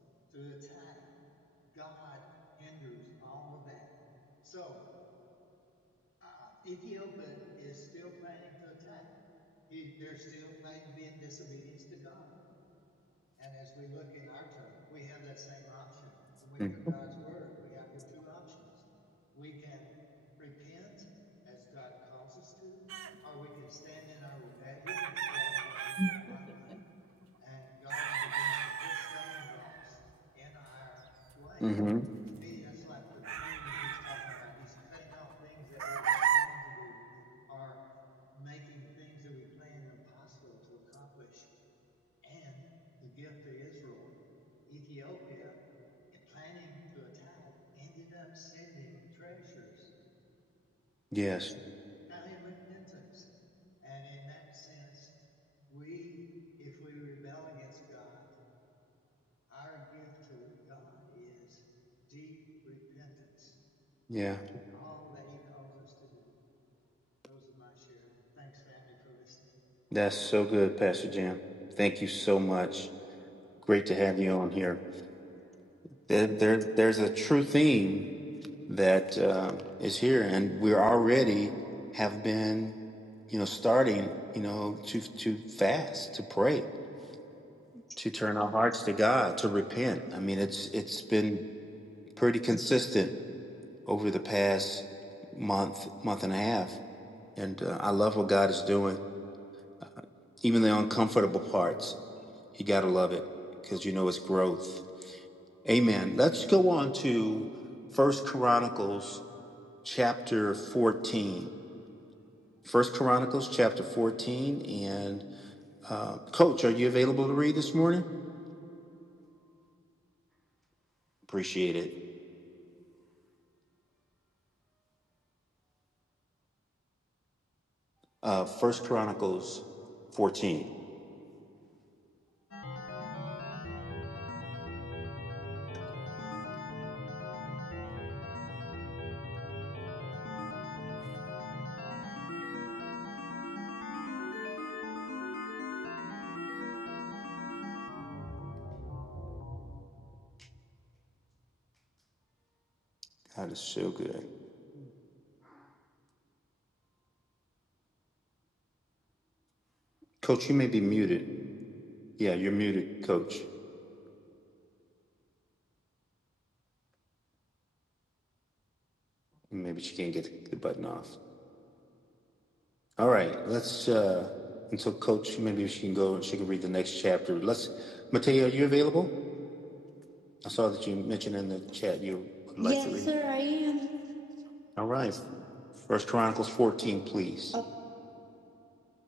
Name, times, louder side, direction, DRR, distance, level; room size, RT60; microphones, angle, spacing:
voice 1, 0.3-1.0 1.7-2.3 2.6-3.9 4.4-4.8 6.2-9.1 9.7-12.4 13.4-18.8 19.3-20.0 20.4-21.1 21.4-22.9 23.2-26.8 27.4-30.0 30.3-31.1 31.3-31.7 32.1-37.0 37.5-37.8 38.2-41.4 42.2-42.7 43.0-44.1 44.7-45.6 46.1-49.9 51.3-51.5 52.1-53.3 53.8-55.1 55.7-56.2 56.6-58.3 59.5-61.6 62.1-63.6 64.3-66.3 67.2-69.7, left 1 dB, 60° left, -2 dB, 4.3 m, -51 dB
sound 1, 22.9-23.2 24.9-26.3 27.9-30.1 31.3-31.6 32.3-32.4 33.2-35.3 35.8-36.5, right 8 dB, 75° right, 0.7 m, -34 dB
voice 2, 31.6-32.1 51.1-51.5 64.1-64.4 69.9-71.4 71.8-72.9 73.7-74.8 76.1-78.0 78.7-81.5 81.9-82.8 83.3-86.7 87.7-91.4 92.2-93.1 93.9-94.8 95.3-96.8 97.4-99.0 99.8-99.9 100.4-102.0 102.6-103.2 103.6-104.8 105.0-105.2 105.6-107.5 107.9-109.2 109.8-111.5 112.6-115.2 115.8-118.0 121.3-121.9 128.2-129.6 130.1-130.7 153.3-154.3 154.8-154.9 160.2-161.2 162.2-163.4 169.5-171.1 173.0-174.3 174.7-179.1 180.4-182.3 182.5-183.1 184.8-185.2 185.9-187.5, equal, ahead, 8 dB, 0.9 m, -29 dB
sound 2, 132.5-149.6, left 2 dB, 85° left, 3.6 m, -40 dB
voice 3, 182.6-184.0 187.5-187.6, equal, 20° right, 3 dB, 1.6 m, -31 dB
29.5 x 27.5 x 7.0 m, 2.9 s
head